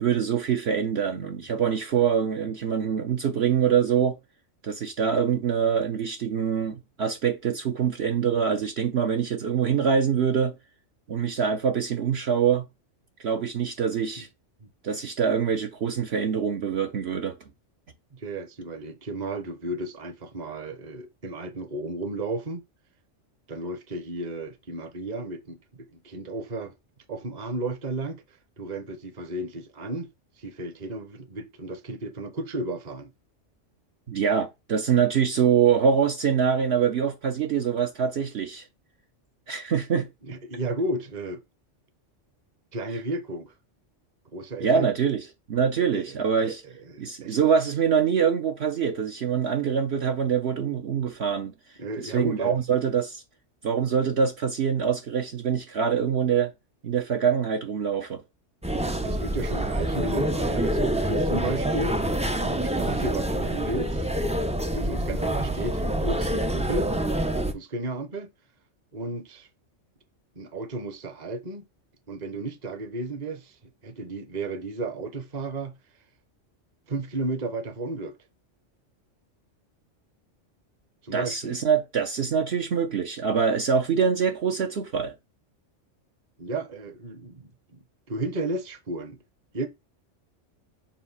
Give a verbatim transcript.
würde so viel verändern. Und ich habe auch nicht vor, irgendjemanden umzubringen oder so, dass ich da irgendeinen wichtigen Aspekt der Zukunft ändere. Also ich denke mal, wenn ich jetzt irgendwo hinreisen würde und mich da einfach ein bisschen umschaue, glaube ich nicht, dass ich, dass ich da irgendwelche großen Veränderungen bewirken würde. Ja, jetzt überleg dir mal, du würdest einfach mal äh, im alten Rom rumlaufen. Dann läuft ja hier die Maria mit, mit dem Kind auf, der, auf dem Arm, läuft da lang. Du rempelst sie versehentlich an, sie fällt hin und, wird, und das Kind wird von der Kutsche überfahren. Ja, das sind natürlich so Horrorszenarien, aber wie oft passiert dir sowas tatsächlich? Ja gut, äh, kleine Wirkung, großer Ja, Effekt. natürlich, natürlich. Aber ich, Äh, ist, äh, sowas ist mir noch nie irgendwo passiert, dass ich jemanden angerempelt habe und der wurde um, umgefahren. äh, ja Deswegen, gut, warum äh, sollte das, warum sollte das passieren, ausgerechnet, wenn ich gerade irgendwo in der, in der Vergangenheit rumlaufe? es gibt ja schon Gleichfälle, wie es so heißt zum Beispiel, manche überfahren so ganz da steht, Ampel, Fußgängerampel, und ein Auto musste halten, und wenn du nicht da gewesen wärst, hätte die, wäre dieser Autofahrer fünf Kilometer weiter verunglückt, zum Das Beispiel. ist, na- das ist natürlich möglich, aber ist auch wieder ein sehr großer Zufall. Ja, äh, du hinterlässt Spuren. Ir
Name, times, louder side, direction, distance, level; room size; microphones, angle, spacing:
voice 1, 0.0-4.2 4.6-10.6 11.1-12.7 13.2-14.3 14.8-17.4 34.1-38.6 39.5-40.1 44.6-46.6 47.0-51.5 52.0-53.2 53.6-56.5 56.8-58.2 81.1-85.1, right 7 dB, 60° right, 1.0 m, -24 dB
voice 2, 18.1-22.6 23.5-26.7 27.1-28.2 28.6-30.1 30.4-33.1 40.2-41.4 42.7-43.5 44.3-44.9 45.9-46.5 46.9-47.4 51.8-52.5 58.8-61.9 62.4-64.1 64.7-66.9 67.4-68.3 68.9-69.5 70.4-71.6 72.1-73.6 73.8-75.7 76.9-78.2 81.0-81.6 86.4-87.8 88.1-89.2 89.5-89.7, right 2 dB, 35° right, 1.0 m, -33 dB
sound 1, 58.6-67.5, right 1 dB, 10° right, 0.4 m, -26 dB
7.3 x 2.5 x 5.5 m
omnidirectional pair, 1.3 m